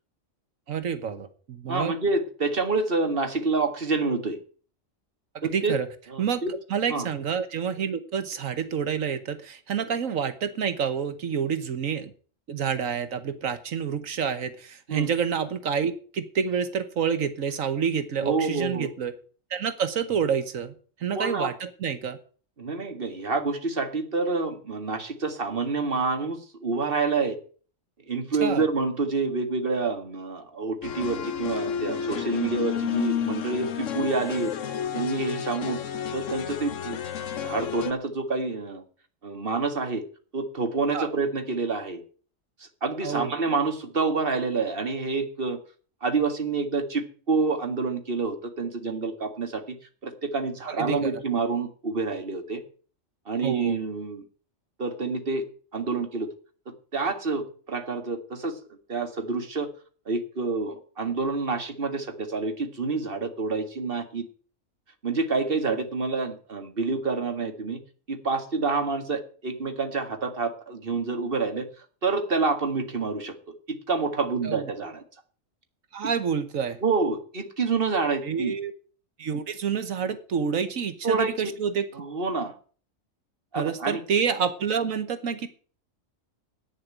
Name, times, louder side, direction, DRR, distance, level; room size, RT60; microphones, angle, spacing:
voice 1, 0.7-1.9 5.5-5.9 6.2-6.4 6.7-12.1 12.5-19.2 19.5-20.7 21.0-22.2 28.4-28.7 40.9-41.1 43.0-43.3 50.7-51.1 53.4-53.8 74.4-74.7 75.9-76.8 78.2-78.7 79.2-81.9 83.5-85.5, right 7 dB, 80° right, 11 dB, 1.5 m, -28 dB
voice 2, 1.7-4.4 5.4-5.7 6.1-6.5 6.9-7.1 14.9-15.1 18.2-18.9 21.2-21.5 22.6-27.4 28.1-34.5 34.9-35.8 36.1-37.0 37.4-38.8 39.2-40.0 40.3-42.0 42.6-45.6 46.0-49.8 50.0-52.6 53.3-54.2 54.8-55.5 55.7-56.3 56.9-58.6 58.9-59.7 60.1-64.2 65.0-67.8 68.1-71.7 72.0-73.3 73.7-75.0 76.0-76.1 76.8-78.5 81.0-81.5 82.0-82.5 83.5-84.0, right 4 dB, 45° right, 7 dB, 2.0 m, -28 dB
sound 1, 30.8-37.9, left 8 dB, 70° left, 1.2 m, -31 dB
9.5 x 7.1 x 9.0 m, 0.41 s
omnidirectional pair, 1.4 m